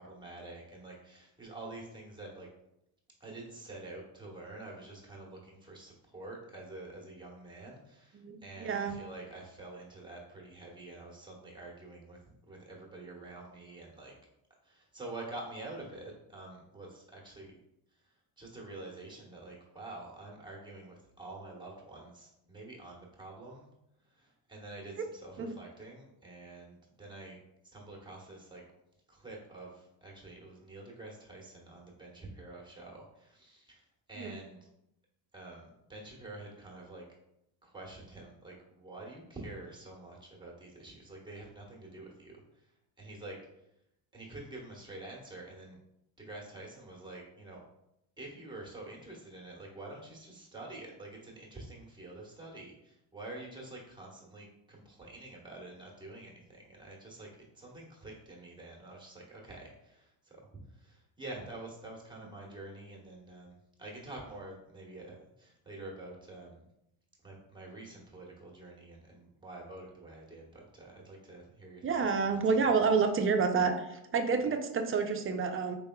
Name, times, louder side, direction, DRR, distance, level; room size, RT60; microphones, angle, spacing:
voice 1, 0.0-2.5 3.2-12.2 12.4-14.1 14.6-17.6 17.9-23.7 24.0-27.4 27.6-28.6 29.1-34.7 35.3-37.0 37.6-43.6 44.1-45.8 46.2-47.6 48.2-57.3 57.5-66.7 67.2-72.0 72.3-72.8, right 2 dB, 10° right, -2 dB, 1.2 m, -47 dB
voice 2, 8.1-8.9 25.4-25.5 34.2-34.3 71.8-75.7, right 5 dB, 30° right, 5 dB, 0.5 m, -29 dB
4.5 x 3.4 x 2.2 m, 0.83 s
cardioid pair, 90°, 47 cm